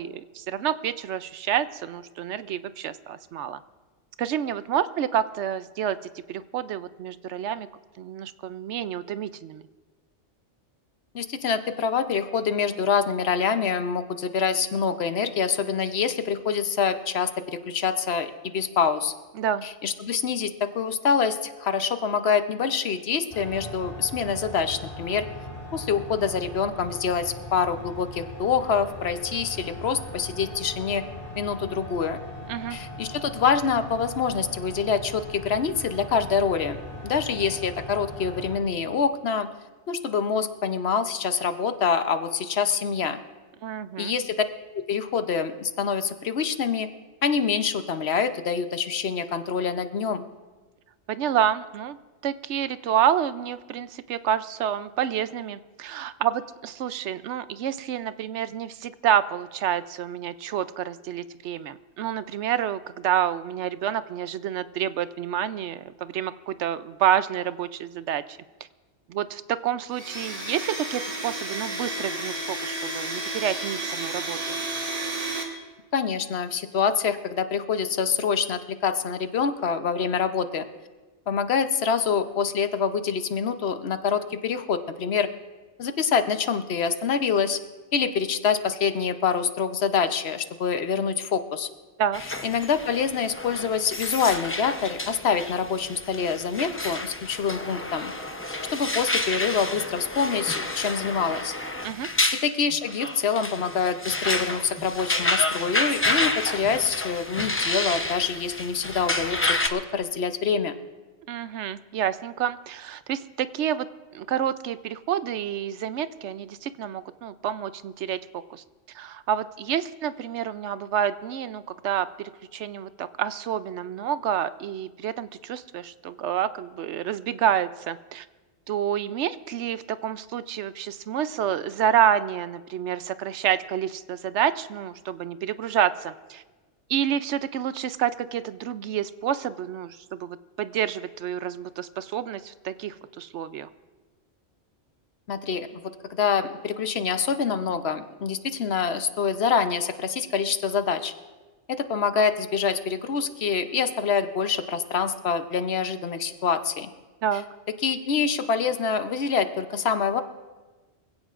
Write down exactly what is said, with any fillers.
И всё равно к вечеру ощущается, ну, что энергии вообще осталось мало. Скажи мне, вот можно ли как-то сделать эти переходы вот между ролями как-то немножко менее утомительными? Действительно, ты права, переходы между разными ролями могут забирать много энергии, особенно если приходится часто переключаться и без пауз. Да. И чтобы снизить такую усталость, хорошо помогают небольшие действия между сменой задач. Например, после ухода за ребенком сделать пару глубоких вдохов, пройтись или просто посидеть в тишине минуту-другую. Мгм. Еще тут важно по возможности выделять четкие границы для каждой роли, даже если это короткие временные окна, ну, чтобы мозг понимал, сейчас работа, а вот сейчас семья. И Мгм. если такие переходы становятся привычными, они меньше утомляют и дают ощущение контроля над днем. Поняла. Ну, такие ритуалы мне, в принципе, кажутся полезными. А вот слушай, ну, если, например, не всегда получается у меня четко разделить время, ну, например, э, когда у меня ребенок неожиданно требует внимания во время какой-то важной рабочей задачи. Вот в таком случае есть ли какие-то способы, ну, быстро вернуть фокус, чтобы не потерять нить самой работы? Конечно, в ситуациях, когда приходится срочно отвлекаться на ребенка во время работы, помогает сразу после этого выделить минуту на короткий переход, например, записать, на чем ты остановилась, или перечитать последние пару строк задачи, чтобы вернуть фокус. Так. Иногда полезно использовать визуальный якорь, оставить на рабочем столе заметку с ключевым пунктом, чтобы после перерыва быстро вспомнить, чем занималась. Мгм. И такие шаги в целом помогают быстрее вернуться к рабочему настрою и не потерять э, нить дела, даже если не всегда удается четко разделять время. Мгм. Ясненько. То есть такие вот короткие переходы и заметки, они действительно могут, ну, помочь не терять фокус. А вот если, например, у меня бывают дни, ну, когда переключений вот так особенно много, и при этом ты чувствуешь, что голова как бы разбегается, то имеет ли в таком случае вообще смысл заранее, например, сокращать количество задач, ну, чтобы не перегружаться? Или все-таки лучше искать какие-то другие способы, ну, чтобы вот поддерживать твою работоспособность в таких вот условиях? Смотри, вот когда переключений особенно много, действительно стоит заранее сократить количество задач. Это помогает избежать перегрузки и оставляет больше пространства для неожиданных ситуаций. Так. В такие дни еще полезно выделять только самое важное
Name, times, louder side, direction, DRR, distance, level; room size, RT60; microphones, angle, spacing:
voice 1, 0.0-3.6 4.2-6.0 6.3-7.7 8.0-9.6 19.4-19.6 32.5-32.8 43.6-44.1 51.1-52.0 52.2-68.4 69.1-74.6 92.0-92.2 101.8-102.1 111.3-113.9 114.1-118.6 118.9-128.3 128.7-136.4 136.9-143.7 157.2-157.4, right 10 dB, 80° right, 14 dB, 0.9 m, -28 dB
voice 2, 11.1-19.1 19.6-25.3 25.7-31.0 31.3-32.2 32.7-36.8 37.0-39.5 39.9-43.2 44.0-44.4 44.7-46.9 47.2-50.2 75.9-80.7 81.3-85.3 85.8-87.6 87.9-91.7 92.4-98.1 98.7-101.5 102.4-110.7 145.3-145.8 146.1-151.1 151.7-156.9 157.8-160.2, left 6 dB, 65° left, 9 dB, 1.0 m, -26 dB
sound 1, 23.3-38.6, left 1 dB, 35° left, 2.7 m, -39 dB
Domestic sounds home sounds, 69.9-75.4, right 2 dB, 30° right, 2.3 m, -32 dB
sound 2, 92.1-109.7, left 2 dB, 15° left, 0.6 m, -29 dB
25.0 x 16.0 x 2.5 m, 1.3 s
omnidirectional pair, 1.2 m